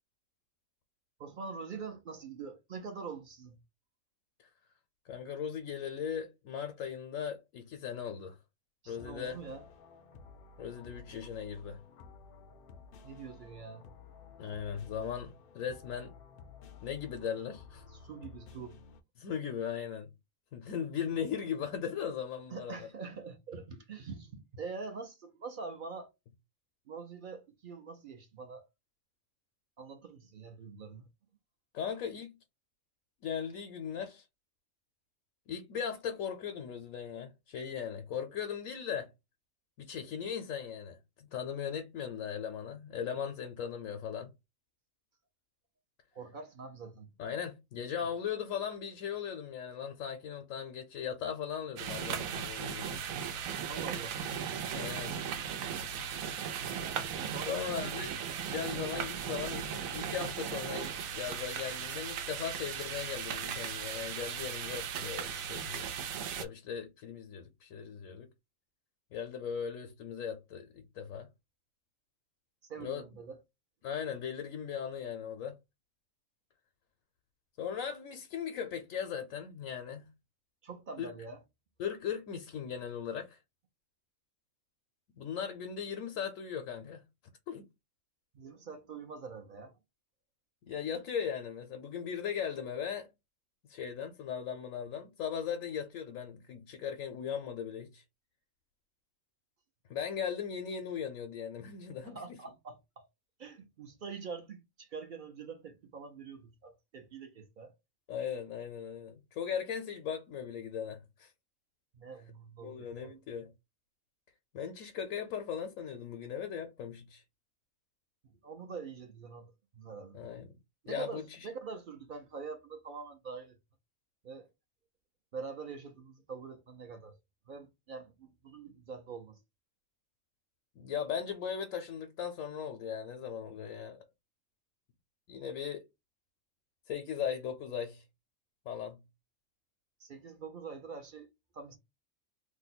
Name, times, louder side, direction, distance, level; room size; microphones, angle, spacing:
voice 1, 1.2-3.6 8.8-9.6 13.0-13.9 17.9-18.8 22.5-26.1 26.9-28.7 29.8-31.1 46.1-47.1 53.7-54.2 57.3-57.7 72.6-73.4 80.6-81.4 88.3-89.8 102.0-103.1 103.4-107.7 111.9-113.1 118.4-120.3 120.8-123.6 124.2-124.5 125.3-127.2 127.5-129.4 140.0-141.8, right 5 dB, 55° right, 0.5 m, -45 dB
voice 2, 5.1-8.4 8.9-9.4 10.6-11.8 14.4-16.1 16.8-17.8 19.2-20.1 20.5-22.9 31.7-32.4 33.2-34.3 35.5-39.1 39.8-44.3 47.2-53.0 54.7-55.2 57.5-58.2 58.5-65.9 66.4-68.3 69.1-71.3 72.8-73.0 73.8-75.5 77.6-80.1 81.0-81.1 81.8-83.4 85.2-87.0 87.5-87.7 90.6-93.1 93.7-98.0 99.9-102.2 108.1-111.3 112.6-113.5 114.5-117.2 120.1-120.6 120.9-121.5 130.8-134.0 135.3-135.8 136.9-138.0 138.7-139.0, left 7 dB, 85° left, 1.0 m, -38 dB
sound 1, 8.8-19.0, left 5 dB, 65° left, 0.5 m, -53 dB
sound 2, 51.8-66.5, right 7 dB, 90° right, 1.0 m, -37 dB
2.7 x 2.1 x 3.9 m
omnidirectional pair, 1.4 m